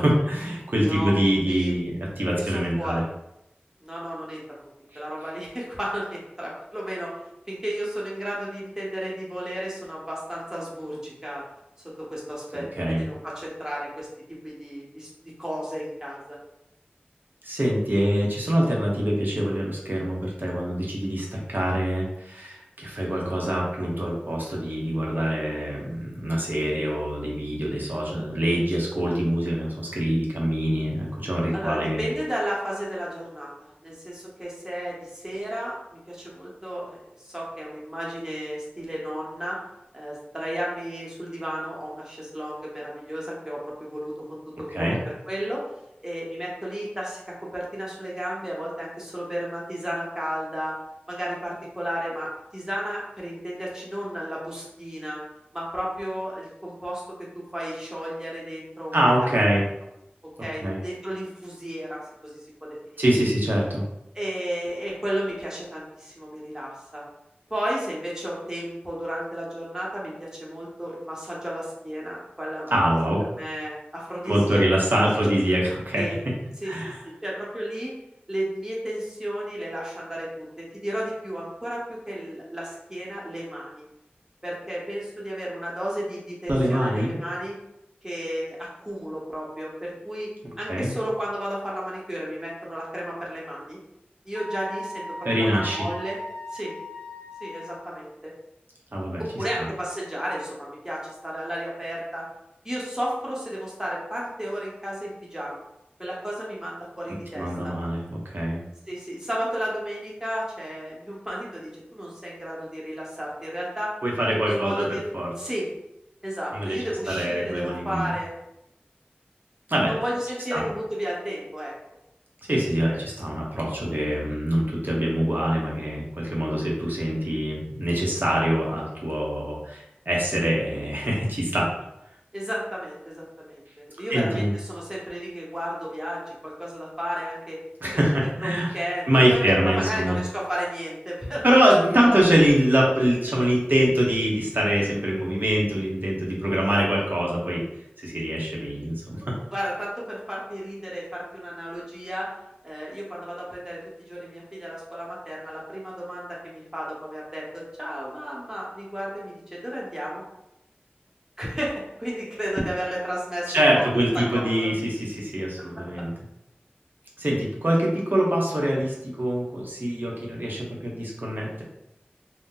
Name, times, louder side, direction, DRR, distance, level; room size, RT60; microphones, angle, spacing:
voice 1, 0.0-3.0 12.5-13.1 17.4-32.0 44.7-45.0 58.9-59.6 60.6-60.8 63.0-63.8 72.7-73.2 74.2-76.0 76.6-77.0 86.5-87.1 90.7-90.9 95.2-95.8 98.9-99.7 107.4-108.6 114.0-115.3 116.5-118.1 119.7-119.9 120.5-120.6 122.5-131.7 134.1-134.5 137.8-138.7 139.1-140.2 141.4-147.6 148.0-149.4 163.5-166.1 167.2-171.6, equal, 60° right, -3 dB, 0.8 m, -24 dB
voice 2, 2.4-3.0 3.8-4.7 4.9-7.1 7.5-11.4 12.0-14.1 14.4-15.1 15.4-16.4 31.5-33.5 33.8-39.6 39.9-45.6 46.0-47.2 47.5-50.7 51.1-55.2 55.5-59.0 59.5-59.6 60.4-63.0 64.1-67.0 67.5-73.0 73.2-74.6 74.9-75.2 75.9-76.2 76.6-76.9 77.2-77.9 78.3-83.8 84.4-87.6 88.0-90.3 90.6-93.8 94.2-96.2 96.5-96.7 97.4-98.3 99.2-102.3 102.6-105.6 106.0-107.7 108.9-113.9 114.3-115.1 115.4-115.7 116.2-118.3 119.8-121.7 132.3-137.6 138.4-141.4 142.0-142.2 149.5-152.3 152.6-153.8 154.1-160.2 161.4-164.7, equal, 15° right, -5 dB, 1.0 m, -33 dB
Wind instrument woodwind instrument, 94.4-97.8, left 1 dB, 35° left, 0.4 m, -38 dB
2.7 x 2.1 x 3.7 m, 0.88 s
wide cardioid pair, 45°, 4 cm